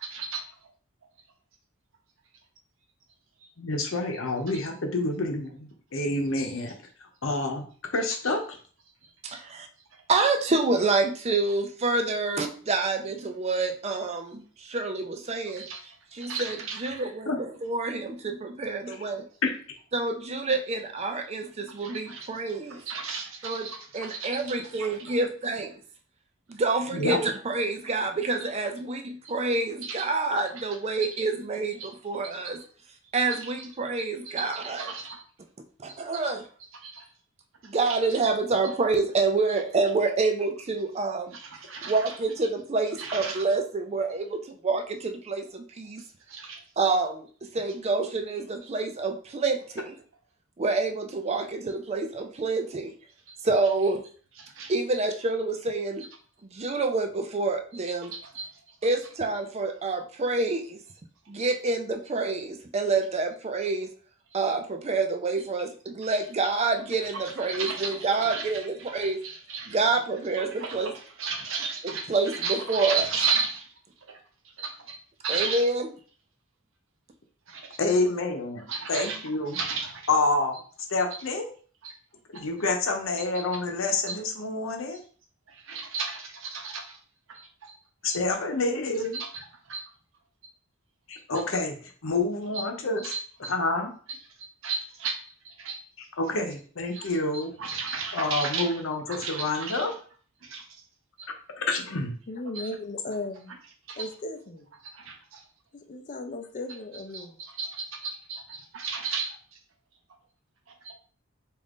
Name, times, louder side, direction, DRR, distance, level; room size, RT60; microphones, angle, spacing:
voice 1, 0.0-0.4 15.5-15.9 16.2-17.1 21.8-22.3 22.7-24.9 29.8-30.0 32.2-32.5 33.3-33.4 34.4-35.2 35.9-36.3 36.8-37.1 37.9-38.2 41.3-42.2 43.0-43.4 46.3-46.6 54.4-54.7 58.1-58.5 61.4-61.5 67.1-68.5 69.0-69.8 70.3-70.9 71.2-73.7 74.6-75.0 75.2-75.6 77.5-77.8 78.7-80.1 81.8-81.9 84.1-84.2 85.5-87.0 87.3-87.5 88.1-88.2 89.1-89.4 89.7-89.8 93.0-93.5 94.6-95.1 95.6-95.8 96.9-98.8 99.1-99.9 100.4-100.7 101.2-101.3 103.9-104.1 104.9-105.4 107.1-107.2 107.6-109.4 110.8-110.9, right 5 dB, 70° right, 3 dB, 0.8 m, -34 dB
voice 2, 3.6-6.7 7.2-8.4 17.3-17.4 26.9-27.2 77.8-79.6 80.1-80.6 80.9-81.5 82.3-85.0 88.0-89.2 91.1-91.8 92.0-93.1 93.4-93.9 96.2-97.5 98.1-99.9 101.6-102.1, left 2 dB, 75° left, 3 dB, 0.8 m, -28 dB
voice 3, 9.2-9.7 10.1-15.6 16.1-19.2 19.9-22.8 23.4-25.8 26.5-32.6 33.1-34.9 35.8-36.5 37.6-41.4 41.8-46.0 46.8-50.0 50.6-52.9 53.4-54.0 54.7-56.1 56.4-58.1 58.8-60.8 61.3-63.9 64.3-69.2 69.7-70.9 71.8-73.1 75.3-75.9, right 3 dB, 30° right, 6 dB, 0.4 m, -27 dB
voice 4, 102.3-103.5 104.0-104.7 105.7-107.4, left 2 dB, 40° left, 6 dB, 0.5 m, -36 dB
3.7 x 2.6 x 3.6 m, 0.43 s
head